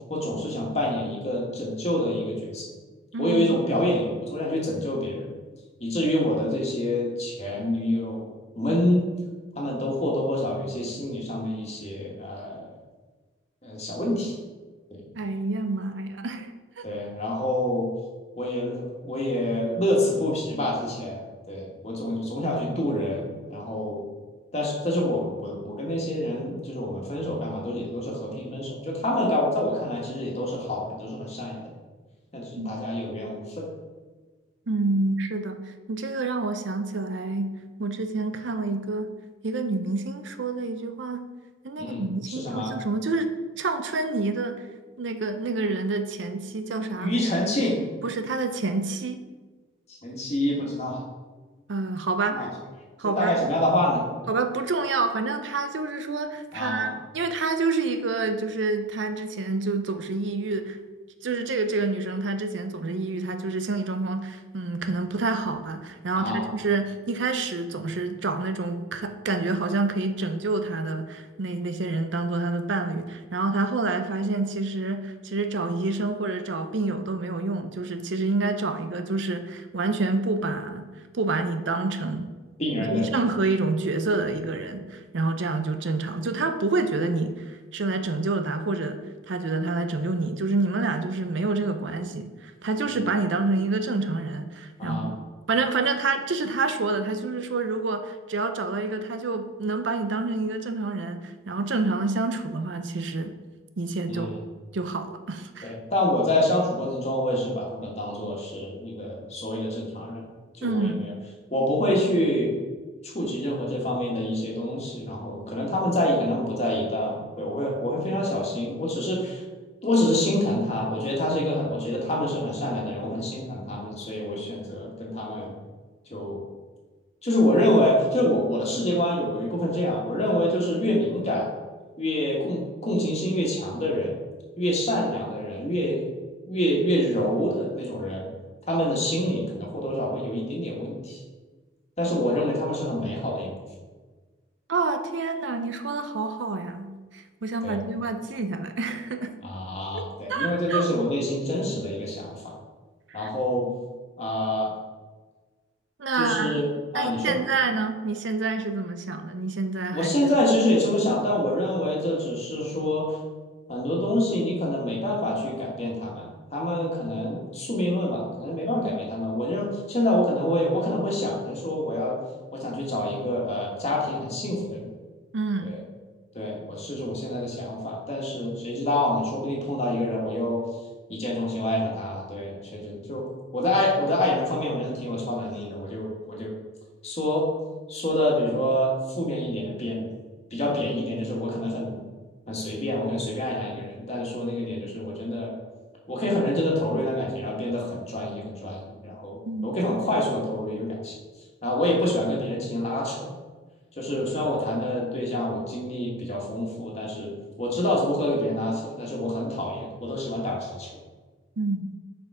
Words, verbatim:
我总是想扮演一个拯救的一个角色，我有一种表演欲，我总想去拯救别人，以至于我的这些前女友们，他们都或多或少有一些心理上的一些呃呃小问题。对哎呀妈呀！对，然后我也我也乐此不疲吧，之前对我总总想去渡人，然后但是但是我我我跟那些人就是我们分手干嘛都也都是和平分手，就他们在我在我看来其实也都是好人，都是很善良的人，但是大家有缘无分。嗯，是的，你这个让我想起来，我之前看了一个一个女明星说的一句话，哎那个女明嗯，是星什么？叫叫什么？就是唱春泥的那个那个人的前妻叫啥？庾澄庆不是他的前妻。前期不知道嗯，好吧，啊，这好吧，大概什么样的话呢？好吧，不重要，反正他就是说他，啊，因为他就是一个，就是他之前就总是抑郁，就是这个这个女生她之前总是抑郁，她就是心理状况，嗯，可能不太好吧。然后她就啊，是一开始总是找那种看感觉好像可以拯救她的那那些人当做她的伴侣，然后她后来发现其实其实找医生或者找病友都没有用，就是其实应该找一个就是完全不把不把你当成。病人的人。任何一种角色的一个人，然后这样就正常，就他不会觉得你是来拯救他，或者他觉得他来拯救你，就是你们俩就是没有这个关系，他就是把你当成一个正常人，然后啊，反正反正他这是他说的，他就是说如果只要找到一个他就能把你当成一个正常人，然后正常的相处的话，其实一切就嗯。就好了。对，但我在相处过程中，我也是把他们当做是一个所谓的正常人，就我也没有，嗯我不会去触及任何这方面的一些东西，然后可能他们在意，可能他们不在意，但对我会我会非常小心，我只是我只是心疼他，我觉得他是一个很，我觉得他们是很善良的人，我很心疼他们，所以我选择跟他们就就是我认为，就是我我的世界观有有一部分这样，我认为就是越敏感、越共共情心越强的人，越善良的人，越越越柔的那种人，他们的心里可能或多或少会有一点点问题，但是我认为他们是很美好的一部分。啊，天呐，你说的好好呀，我想把这对句话记下来。啊，对，因为这就是我内心真实的一个想法。然后啊、呃就那是啊、你那你现说。在呢？你现在是怎么想的？你现在我还是现在其实也这么想，但我认为这只是说很多东西你可能没办法去改变他们，他们可能宿命论嘛，可能没办法改变他们。我认现在我可能会我可能会想着说我要我想去找一个呃家庭很幸福的人，嗯对对，我这是我现在的想法，但是谁知道呢？说不定碰到一个人，我又一见钟情，我爱上他了。对，确实就我在爱我在爱人方面，我觉得挺有超能力的，我就我就说说的，比如说负面一点，贬比较贬义一点，就是我可能很很随便，我可能随便爱上一个人，但是说那个点就是我真的我可以很认真的投入一段感情，然后变得很专一，很专一，然后我可以很快速的投入一个感情，然后我也不喜欢跟别人进行拉扯。就是虽然我谈的对象我经历比较丰富，但是我知道如何跟别人拉扯，但是我很讨厌，我都喜欢打直球。嗯。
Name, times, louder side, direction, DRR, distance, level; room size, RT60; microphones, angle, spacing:
voice 1, 0.1-2.6 3.2-5.3 5.8-8.3 8.6-9.0 9.5-12.6 13.6-14.4 14.9-15.0 16.8-17.9 18.4-21.2 21.5-24.0 24.5-31.6 32.3-33.7 41.8-42.7 47.0-47.8 49.9-51.0 52.3-52.5 53.0-54.0 56.5-57.0 66.1-66.5 82.6-83.2 92.9-93.0 94.8-95.1 104.1-104.4 105.6-110.3 110.5-111.1 111.5-112.5 113.0-119.4 119.8-125.5 126.1-126.4 127.2-131.5 132.0-134.1 134.6-136.1 136.5-138.3 138.7-141.2 142.0-143.6 147.6-147.8 149.4-152.3 153.1-153.7 154.2-154.7 156.1-156.7 156.9-157.4 159.9-163.2 163.7-172.2 172.5-174.9 175.6-175.8 176.3-180.6 181.1-183.2 183.5-186.5 187.0-187.5 187.9-190.1 190.5-192.0 192.5-195.5 196.1-201.1 201.6-203.3 204.0-207.3 207.6-210.9, left 1 dB, 35° left, -2 dB, 1.7 m, -27 dB
voice 2, 3.1-3.6 15.1-16.5 16.8-16.9 32.6-32.8 34.7-37.5 37.8-39.2 39.4-41.3 41.6-43.3 43.6-44.7 45.0-47.2 48.0-49.2 51.7-52.5 53.0-53.4 54.3-60.8 61.2-80.9 81.1-82.3 82.9-89.0 89.3-95.2 95.5-103.3 103.8-104.4 104.7-105.7 110.6-111.2 144.7-149.3 149.9-150.8 153.1-153.3 156.0-156.6 156.9-160.3 175.3-175.8 199.5-199.7 211.6-211.9, right 3 dB, 75° right, 8 dB, 0.6 m, -28 dB
6.8 x 5.1 x 4.8 m, 1.3 s
head